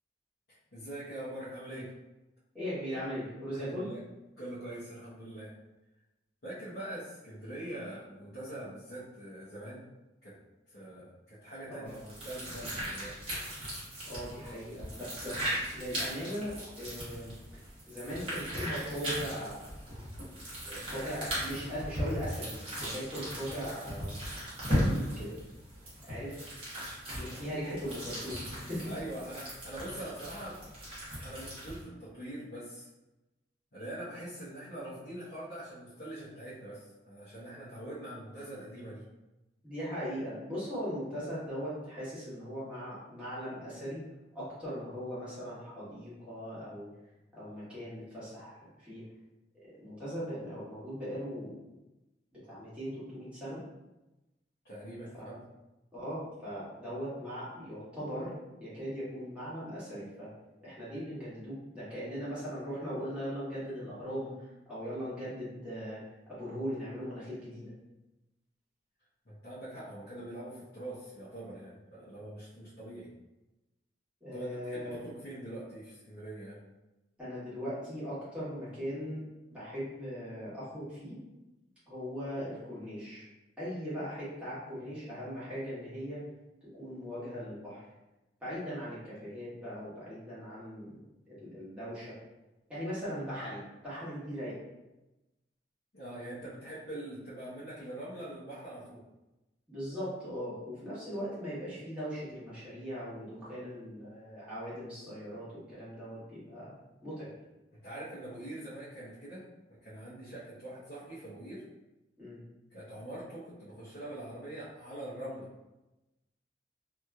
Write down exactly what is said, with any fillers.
ازيك؟ ايه اخبارك؟ عامل ايه؟ ايه يا كبير، عامل ايه؟ كله زي الحمد الفل. لله. كله كويس الحمد لله. فاكر بقى اسكندريه المنتزه بالذات، آه، زمان كانت آه، كانت حاجه تانية اه مختلفه خالص عن دلوقتي. اه دي حقيقة، بس للأمانة آه، زمان كان فيها طابع طابع مش مش هقول أسد، بس هي كان طابع آه، كده، عارف؟ فيها ريحة البطاطس. ايوه، انا انا بص، انا بصراحه انا مش ضد التطوير، بس لان انا بحس ان احنا رافضين الحوار ده عشان النوستالجيا بتاعتنا، بس عشان احنا اتعودنا على المنتزه القديمه دي. دي حقيقة. بص، هو المنتزه دوت حاسس ان هو مع معلم اثري اكتر ما هو مثلا حديقة او او مكان نتفسح فيه. المنتزه ب- موجود بقاله بتاع مئتين تلتمية سنة. تقريبا ف اه. اه فدوت مع يعتبر يكاد يكون معلم اثري، فاحنا ليه بنجددوه؟ ده كأننا مثلا رحنا وقلنا يلا نجدد الاهرام، او يلا نجدد آه، ابو الهول، نعمله مناخير جديدة. انت عندك حق، هو كده بيلعبوا في التراث يعتبر يعني، فاللي هو مش مش طبيعي. طب انت بتحب آه، تخرج فين دلوقتي في اسكندريه يعني؟ انا دلوقتي اكتر مكان بحب آه، اخرج فيه هو الكورنيش. اي بقى حتة على الكورنيش، اهم حاجة ان هي تكون مواجهة للبحر، بعيدا عن الكافيهات بقى وبعيدا عن ال- الدوشة. يعني مثلا بحري بحري دي رايقة. اه، يعني انت بتحب ال- تبقى منك للرملة للبحر على طول. بالظبط، اه، وفي نفس الوقت ما يبقاش فيه دوشة المشاريع ودخان ال- عوادم السيارات، والكلام دوت بيبقى متعب. انت عارف ان ابو قير زمان كانت كده؟ كان عندي شقة واحد صاحبي في ابو قير، مم. كانت عمارته كنت بخش لها بالعربية على الرملة.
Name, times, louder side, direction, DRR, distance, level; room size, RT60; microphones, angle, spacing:
voice 1, 0.5-1.9 3.5-4.0 4.4-5.5 6.4-9.8 10.2-10.4 10.7-13.1 28.8-30.6 31.2-32.9 33.7-39.0 54.6-55.4 69.2-73.1 74.3-76.6 95.9-99.0 107.7-111.7 112.7-115.5, right 1 dB, 60° left, -12 dB, 0.9 m, -43 dB
voice 2, 2.5-3.9 11.7-12.1 14.1-17.3 17.9-19.7 20.6-24.2 24.7-25.4 26.1-26.3 27.1-28.9 39.6-44.0 44.3-46.9 47.3-49.0 49.6-51.6 52.3-53.6 55.9-58.3 58.6-60.3 60.6-66.0 66.3-67.7 74.2-75.0 77.2-81.2 81.9-83.2 83.6-86.2 86.8-87.8 88.4-90.9 91.3-92.2 92.7-94.6 99.7-106.7 107.0-107.3 112.2-112.4, equal, 5° right, -12 dB, 1.4 m, -39 dB
sound 1, 11.9-31.8, equal, 30° right, 1.1 m, -38 dB
3.1 x 2.8 x 2.3 m, 1.0 s
head